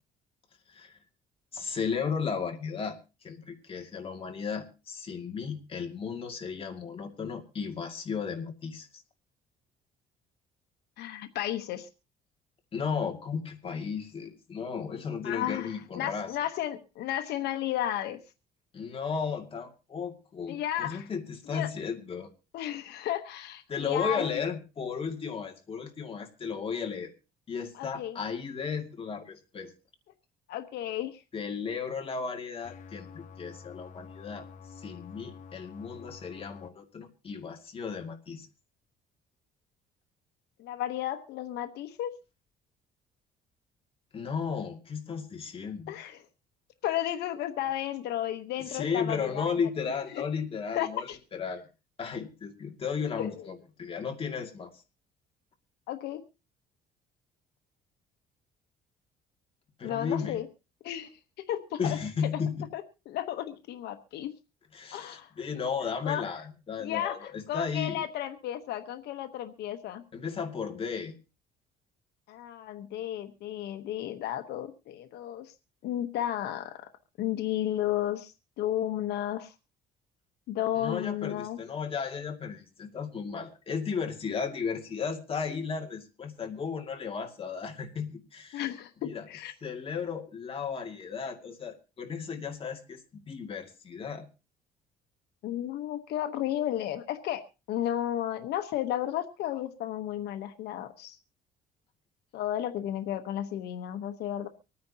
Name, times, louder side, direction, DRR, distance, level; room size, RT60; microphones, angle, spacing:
voice 1, 1.5-9.0 12.7-16.3 18.7-22.3 23.7-27.1 27.5-29.7 31.3-34.5 34.8-38.5 44.1-45.9 48.6-51.6 52.0-54.7 59.8-60.4 61.8-62.7 64.7-68.0 70.1-71.1 80.8-88.7 89.0-89.3 89.6-93.0 93.3-94.3, left 6 dB, 35° left, 3 dB, 2.2 m, -34 dB
voice 2, 11.0-11.9 15.2-18.2 20.5-21.1 21.5-21.7 22.5-24.5 27.7-28.2 30.5-31.2 40.6-42.2 45.9-46.2 46.8-49.5 50.1-50.2 50.7-51.2 53.2-53.3 55.9-56.2 59.8-60.5 60.8-61.1 61.5-62.0 62.2-62.3 62.7-64.3 64.9-65.3 66.0-66.2 66.8-70.0 72.3-75.5 75.8-76.9 77.2-79.5 80.5-81.6 88.5-89.5 95.4-97.4 97.7-101.2 102.3-104.5, left 12 dB, 75° left, 8 dB, 1.0 m, -33 dB
sound 1, 32.6-36.7, left 6 dB, 50° left, 0.8 m, -48 dB
25.0 x 9.5 x 2.8 m, 0.31 s
cardioid pair, 110°, 17 cm